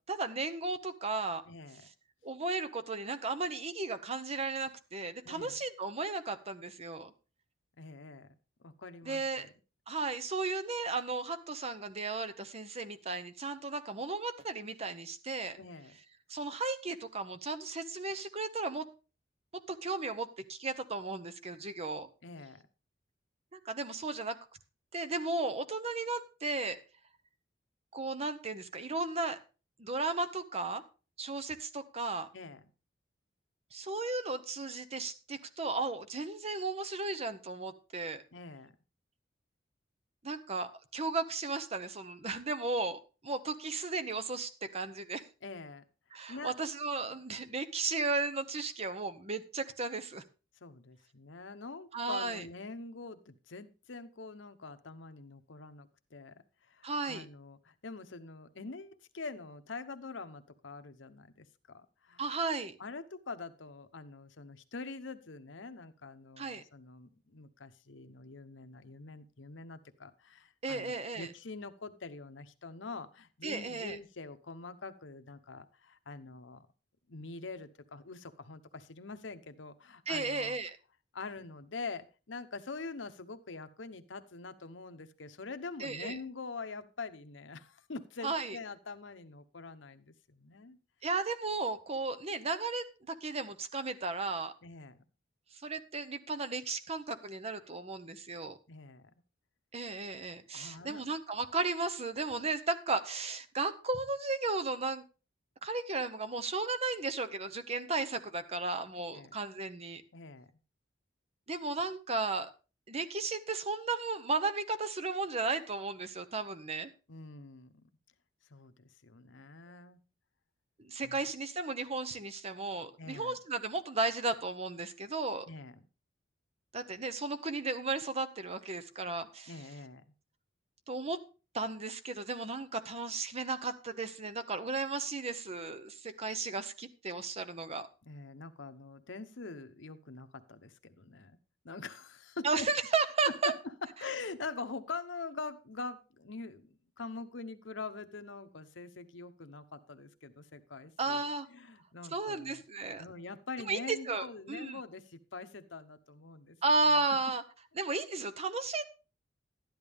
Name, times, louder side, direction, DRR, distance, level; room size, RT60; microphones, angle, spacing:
voice 1, 0.1-1.4 2.2-7.1 9.1-9.5 9.9-15.6 16.3-18.9 19.7-22.1 23.5-24.4 24.9-26.8 27.9-29.4 29.8-30.8 31.2-32.3 33.7-38.2 40.2-45.3 46.1-50.2 51.9-52.4 56.8-57.3 62.2-62.8 66.4-66.6 70.6-71.3 73.4-74.0 80.1-80.8 85.8-86.2 88.2-88.6 91.0-94.5 95.6-98.6 99.7-105.1 105.6-110.0 111.5-112.5 112.9-116.9 120.8-125.5 126.7-129.5 130.9-131.2 131.5-137.9 142.4-143.5 151.0-151.5 152.1-153.0 153.7-154.8 156.6-157.4 157.8-158.9, right 3 dB, 35° right, 12 dB, 0.8 m, -34 dB
voice 2, 1.5-1.8 5.2-5.6 7.8-8.3 8.6-9.5 15.6-15.9 22.2-22.6 32.3-32.6 38.3-38.7 45.4-45.8 46.3-46.5 50.6-56.3 56.7-62.3 62.8-76.7 77.1-80.6 81.1-90.8 94.6-95.0 98.7-99.1 100.5-101.0 109.0-109.4 110.1-110.5 117.1-117.7 118.5-120.0 121.0-121.2 123.0-123.4 125.5-125.7 129.5-130.0 138.0-141.3 141.6-142.7 143.4-143.5 144.0-152.6 153.0-156.6, left 4 dB, 80° left, 10 dB, 0.9 m, -44 dB
12.5 x 10.5 x 3.5 m, 0.33 s
head